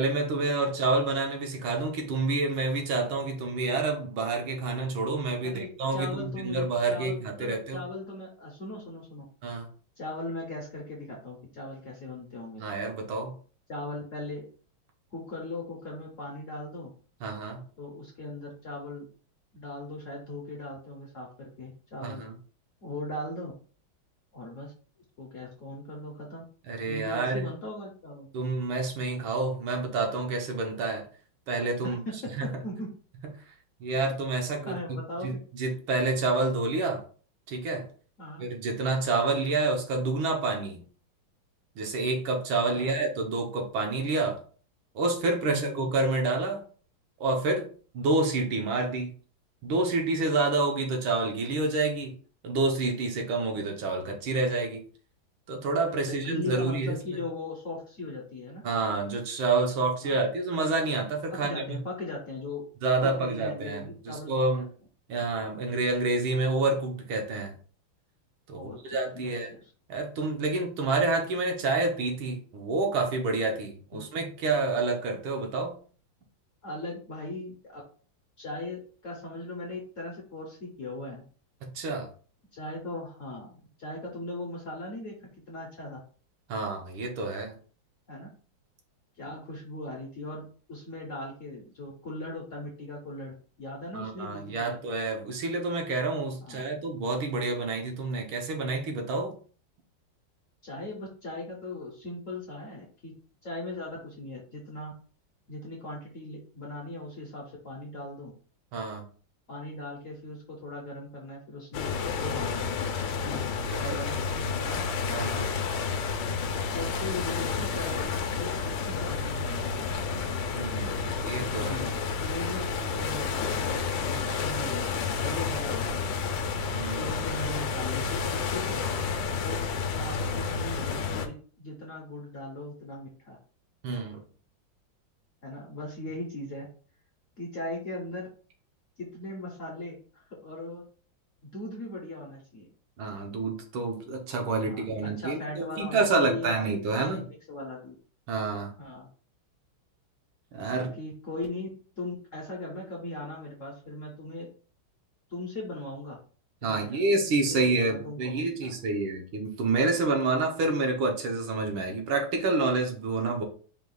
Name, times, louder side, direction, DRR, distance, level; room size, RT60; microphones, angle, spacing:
voice 1, 0.0-7.9 9.4-9.7 12.6-13.4 17.2-17.6 22.0-22.3 26.7-27.5 28.3-31.1 31.5-32.0 32.4-32.5 33.8-37.0 37.5-37.9 38.4-40.8 41.8-44.4 44.9-46.6 47.2-47.7 47.9-49.1 49.6-52.2 52.4-54.8 55.5-57.2 58.6-61.8 62.8-64.7 65.1-67.5 68.5-69.5 69.9-75.7 81.6-82.1 86.5-87.6 93.9-99.4 108.7-109.1 113.9-114.0 115.1-115.5 120.5-121.8 126.7-127.1 133.8-134.2 143.0-147.2 148.3-148.7 150.5-150.9 156.6-163.4, right 3 dB, 75° right, 2 dB, 1.7 m, -28 dB
voice 2, 5.4-9.2 10.0-12.6 13.7-14.4 15.1-16.9 17.8-19.0 19.5-22.2 22.8-23.5 24.3-24.7 25.2-26.4 26.8-28.3 31.8-32.2 32.6-32.9 34.7-35.4 38.2-38.5 42.7-43.0 45.4-45.9 56.1-58.6 60.0-60.3 61.3-62.6 63.0-64.6 66.3-66.5 68.5-68.8 69.1-69.7 73.9-74.0 76.6-77.8 78.4-81.2 82.5-86.0 88.1-88.3 89.2-94.8 96.4-96.7 100.6-103.1 103.4-104.9 105.5-108.3 109.5-112.7 113.2-113.4 113.7-114.8 116.7-118.5 118.8-119.9 121.5-124.9 125.1-126.1 127.0-128.8 129.4-129.6 129.9-133.4 135.4-136.7 137.4-138.3 139.0-140.8 141.5-142.7 144.6-146.7 146.9-147.9 148.8-149.1 150.7-151.7 152.0-154.5 155.3-156.2 156.6-157.0 157.5-158.7 161.9-162.0, left 2 dB, 55° left, -2 dB, 0.9 m, -38 dB
sound 1, 111.7-131.3, left 5 dB, 75° left, 1.3 m, -30 dB
5.0 x 2.3 x 3.7 m, 0.41 s
omnidirectional pair, 2.3 m